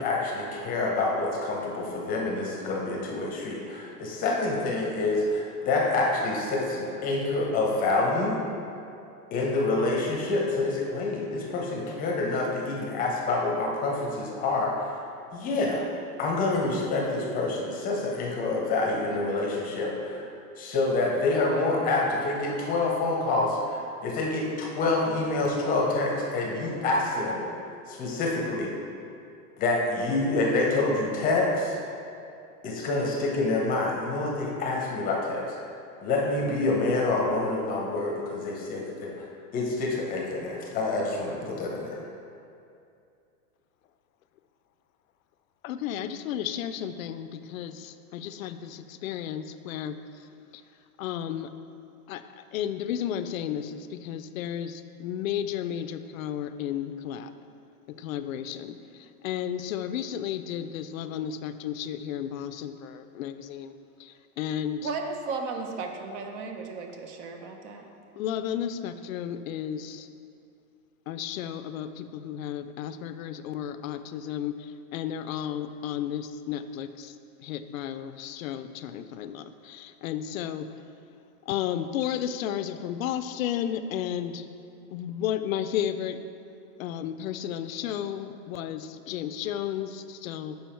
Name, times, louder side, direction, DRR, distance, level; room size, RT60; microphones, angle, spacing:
voice 1, 0.0-8.4 9.3-14.7 15.3-15.8 16.2-20.3 20.6-27.4 27.9-28.7 29.6-31.8 32.6-35.6 36.0-39.1 39.5-42.0, left 2 dB, 20° left, -1 dB, 0.8 m, -27 dB
voice 2, 45.6-50.3 50.5-50.6 51.0-51.5 52.1-57.3 57.9-63.7 64.0-64.9 68.2-70.1 71.1-80.7 81.5-84.5 84.9-86.2 86.8-90.6, left 10 dB, 60° left, 10 dB, 0.5 m, -33 dB
voice 3, 64.8-67.8, right 4 dB, 45° right, 3 dB, 0.9 m, -35 dB
7.1 x 5.5 x 4.4 m, 2.5 s
supercardioid pair, 150°, 46 cm